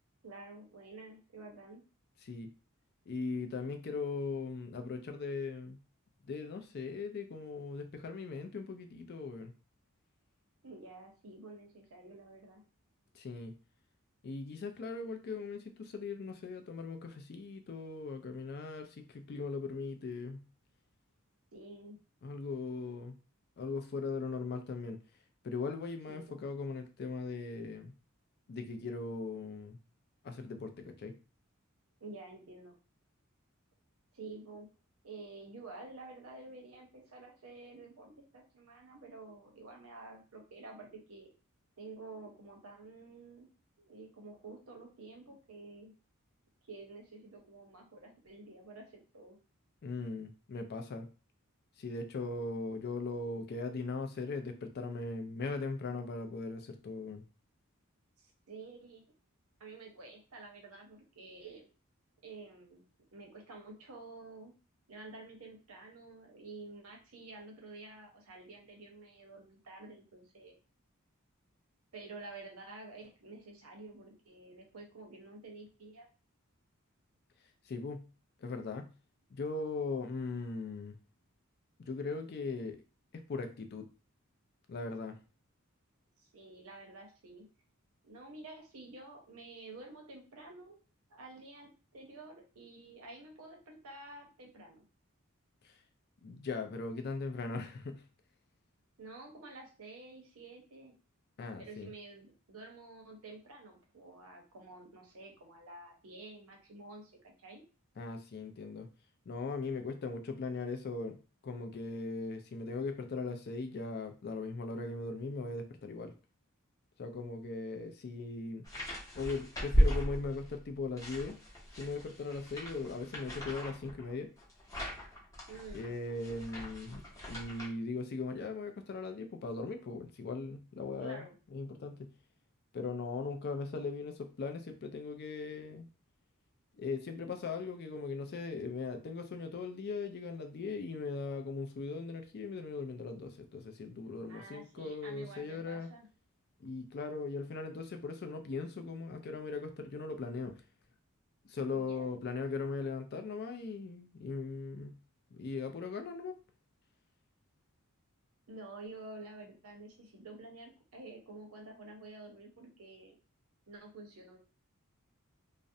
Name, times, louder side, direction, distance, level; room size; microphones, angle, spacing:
voice 1, 0.2-1.8 10.6-12.6 21.5-22.0 26.1-26.4 32.0-32.7 34.1-34.7 35.0-41.3 41.8-43.5 43.8-45.9 46.6-49.4 58.2-59.0 59.6-61.7 62.2-62.8 63.1-64.5 64.9-70.5 71.9-76.1 86.3-87.5 88.0-90.8 91.1-94.8 99.0-100.9 101.6-107.6 125.5-125.9 131.0-131.4 144.3-146.1 151.7-152.1 158.5-163.2 163.7-164.4, right 2 dB, 85° right, 0.7 m, -50 dB
voice 2, 3.1-5.8 6.3-9.5 13.1-13.5 14.2-20.4 22.2-23.2 23.6-25.0 25.4-27.9 28.5-29.8 30.2-31.2 49.8-51.1 51.8-57.2 77.7-78.1 78.4-78.9 79.3-80.9 81.8-82.8 83.1-83.9 84.7-85.2 96.2-98.0 101.4-101.9 108.0-108.9 109.3-111.2 111.4-116.1 117.0-118.6 119.1-121.4 121.8-124.3 125.7-132.1 132.7-135.9 136.7-145.9 146.6-150.6 151.4-154.9 155.3-156.4, left 4 dB, 50° left, 0.4 m, -39 dB
sound 1, 118.6-120.6 121.0-127.7, equal, 15° left, 0.7 m, -35 dB
2.4 x 2.0 x 2.6 m
head